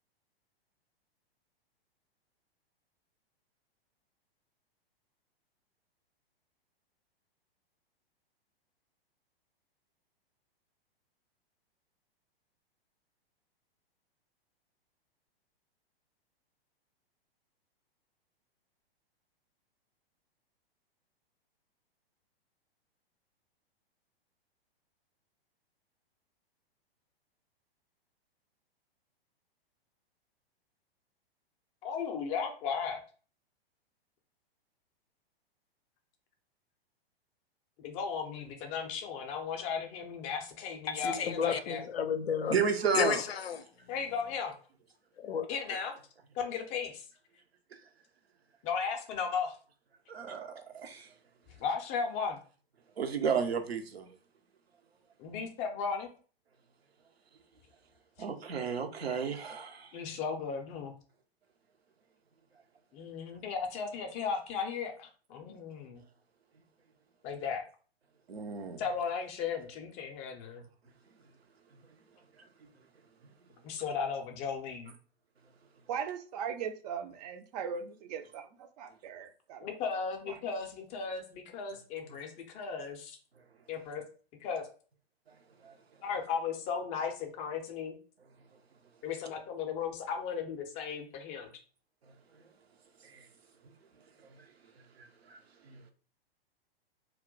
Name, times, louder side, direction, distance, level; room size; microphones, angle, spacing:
voice 1, 31.8-33.0 37.8-41.8 43.9-44.5 45.5-46.0 46.3-47.1 48.6-49.6 51.6-52.4 55.2-56.1 59.9-60.9 62.9-66.0 67.2-67.6 68.8-70.6 73.6-74.9 79.6-83.2 83.7-84.0 84.4-84.6 86.0-88.0 89.0-91.5, left 6 dB, 25° left, 0.4 m, -36 dB
voice 2, 40.9-42.5 42.9-43.6 45.2-45.5, left 7 dB, 80° left, 0.5 m, -32 dB
voice 3, 42.5-43.2 47.7-47.8 50.1-51.1 53.0-54.2 58.2-60.0 68.3-68.8 72.4-72.5 85.6-85.8 92.1-92.5 93.0-93.3 94.2-94.5 94.8-95.8, right 6 dB, 80° right, 0.7 m, -34 dB
voice 4, 75.9-79.7 80.3-80.4, right 7 dB, 40° right, 0.5 m, -39 dB
2.2 x 2.1 x 3.7 m
figure-of-eight pair, 110°, 31 cm